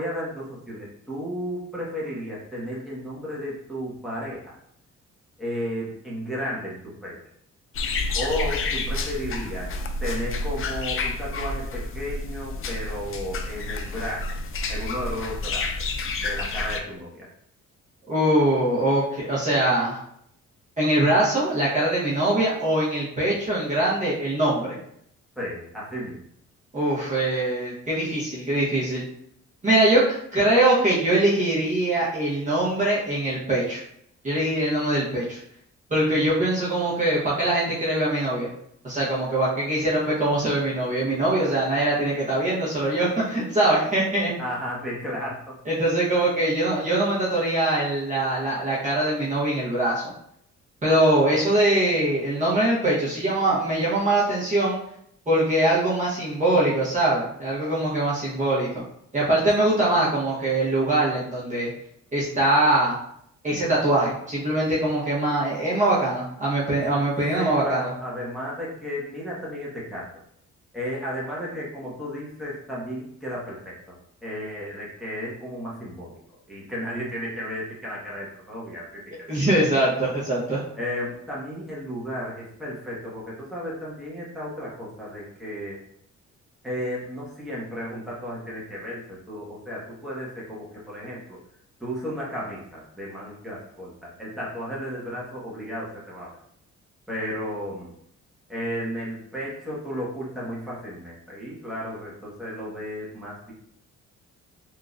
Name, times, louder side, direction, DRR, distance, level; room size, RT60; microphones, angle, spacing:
voice 1, 0.0-4.5 5.4-7.2 8.1-9.7 10.0-14.3 14.7-15.7 16.2-17.3 25.3-26.2 44.4-45.5 66.9-67.0 67.4-70.1 70.7-76.1 76.5-79.0 79.3-79.6 80.7-85.8 86.6-91.4 91.8-96.3 97.1-97.9 98.5-103.5, equal, ahead, -7 dB, 1.4 m, -33 dB
sound 1, 7.7-16.8, left 3 dB, 45° left, 0.5 m, -29 dB
voice 2, 18.1-20.0 20.8-24.8 26.7-29.0 29.6-33.8 34.2-35.4 35.9-38.5 38.8-44.3 45.7-50.0 50.8-54.8 55.3-58.8 59.1-61.7 62.1-63.0 63.4-67.9 79.3-80.6, right 1 dB, 25° right, -7 dB, 1.2 m, -22 dB
3.6 x 2.9 x 2.5 m, 0.70 s
cardioid pair, 90°, 30 cm